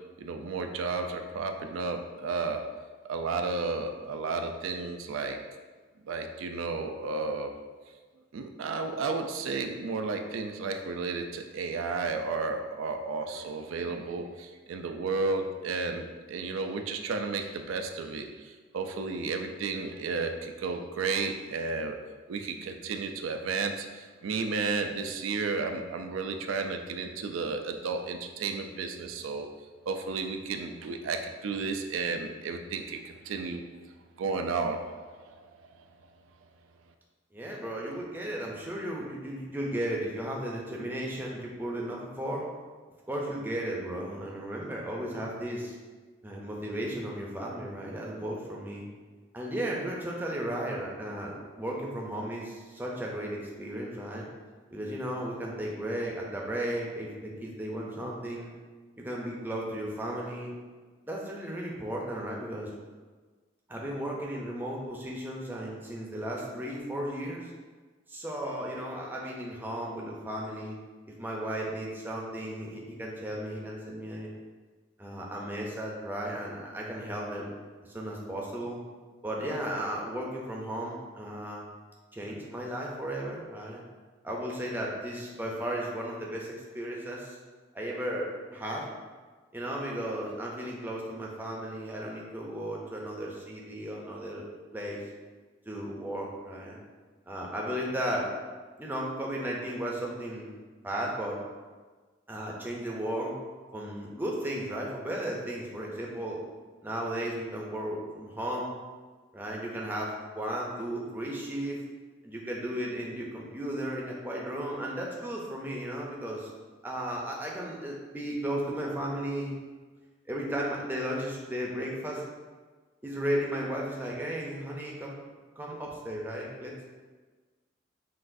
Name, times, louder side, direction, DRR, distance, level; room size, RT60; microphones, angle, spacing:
voice 1, 0.2-2.6 3.1-5.4 6.1-7.5 8.3-22.0 22.3-29.5 29.9-33.6 34.2-35.7, right 4 dB, 85° right, 5 dB, 0.4 m, -33 dB
voice 2, 37.3-42.4 43.1-45.7 46.2-48.8 49.3-54.2 54.7-58.5 59.0-60.5 61.1-62.7 63.7-67.5 68.1-70.7 71.1-74.3 75.0-77.5 77.8-78.8 79.2-81.6 82.1-83.8 84.2-87.4 87.7-88.9 89.5-94.5 94.7-95.0 95.6-96.8 97.3-98.3 98.8-100.6 100.8-101.4 102.3-103.3 103.7-106.4 106.8-108.8 109.3-111.8 112.2-116.5 116.8-119.5 120.3-122.2 123.0-125.2 125.6-126.9, right 1 dB, 10° right, -3 dB, 0.5 m, -35 dB
5.9 x 2.4 x 2.6 m, 1.4 s
head